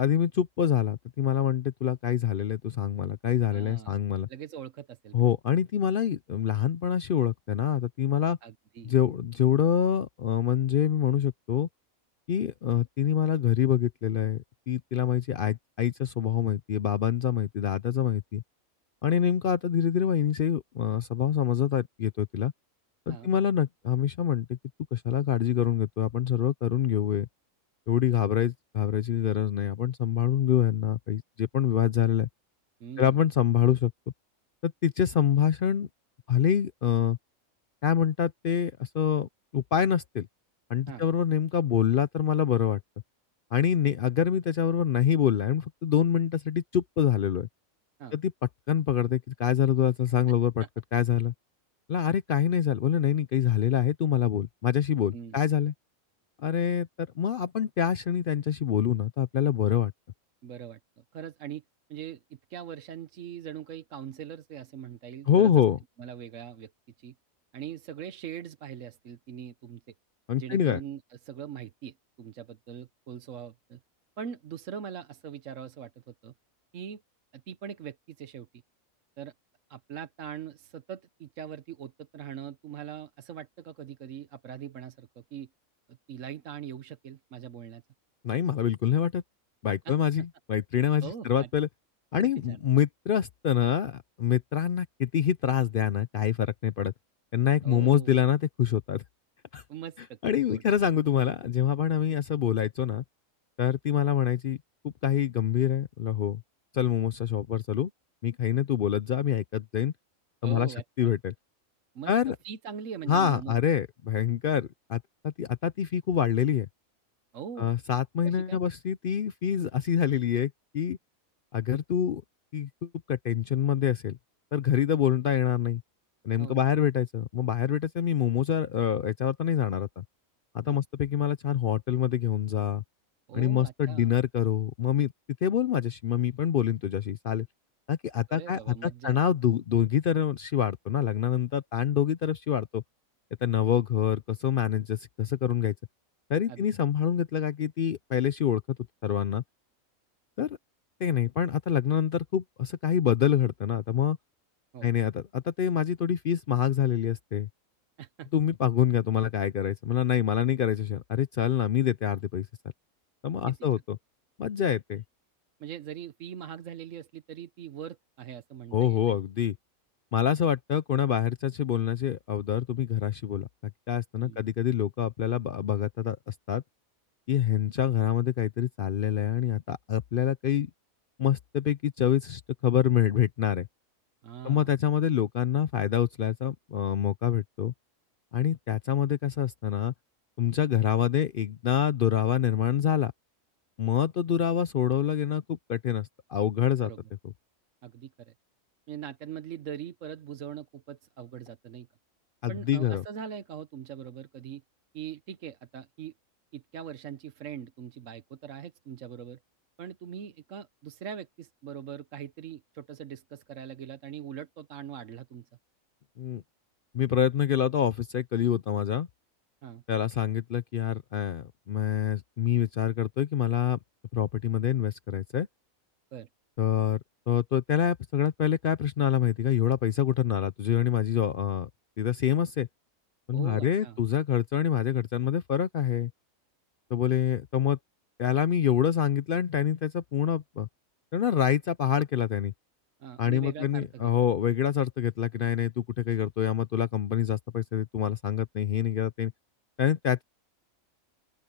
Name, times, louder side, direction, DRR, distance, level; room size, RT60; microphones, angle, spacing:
voice 1, 0.0-4.3 5.1-8.4 8.8-11.7 12.3-14.4 14.7-18.4 19.0-22.5 23.1-24.6 24.9-27.3 27.9-32.3 33.0-33.9 34.6-35.9 36.3-37.2 37.8-40.3 40.7-42.8 43.5-47.5 48.1-48.3 48.7-50.6 50.9-51.3 51.9-55.7 56.4-56.9 57.2-59.9 65.3-65.8 70.3-70.8 88.2-89.2 89.6-91.7 92.1-96.9 97.3-99.0 99.5-99.6 100.2-103.0 103.6-104.6 105.0-106.4 106.7-107.9 108.2-109.9 110.4-111.3 112.1-112.4 113.1-116.7 117.6-121.0 121.5-122.2 122.5-124.2 124.5-125.8 126.2-130.0 130.5-132.8 133.3-135.1 135.4-137.5 137.9-142.8 143.4-145.7 146.3-148.8 149.0-149.4 150.4-150.6 151.0-154.2 154.8-157.5 158.3-162.5 163.2-164.0 164.4-165.0 168.7-169.6 170.1-176.6 177.3-180.7 181.2-183.7 184.4-187.7 188.3-189.9 190.4-193.1 193.8-196.9 202.4-203.0 216.2-216.4 216.9-219.1 219.9-223.8 224.1-225.5 226.6-227.0 227.3-231.7 232.0-232.7 233.3-236.1 236.9-237.8 238.2-240.7 241.1-242.5 243.2-249.3 249.8-250.2, left 9 dB, 65° left, 0.5 m, -26 dB
voice 2, 3.5-4.0 4.3-5.3 8.4-9.0 23.1-23.3 32.8-33.2 40.9-41.0 48.0-48.2 50.6-50.7 55.1-55.4 60.4-61.6 61.9-65.6 66.0-66.7 67.0-67.1 67.5-69.8 70.4-73.8 74.2-76.3 76.7-77.0 77.3-78.5 79.2-79.3 79.7-85.5 85.9-87.8 89.8-89.9 91.0-91.5 92.2-92.6 97.6-98.2 99.7-100.2 100.5-100.6 110.4-111.1 111.9-113.6 117.3-117.7 118.2-118.6 126.4-126.6 130.7-130.8 133.3-134.2 138.3-139.2 146.5-146.7 154.7-154.9 158.0-158.3 163.5-163.6 165.6-169.2 174.2-174.5 184.2-184.7 196.8-197.0 197.8-198.3 198.9-201.9 202.5-204.6 204.9-206.1 206.5-209.4 209.8-215.4 219.6-219.8 226.1-226.3 233.3-234.0 243.0-244.1, right 9 dB, 65° right, 1.3 m, -41 dB
open air
omnidirectional pair, 1.4 m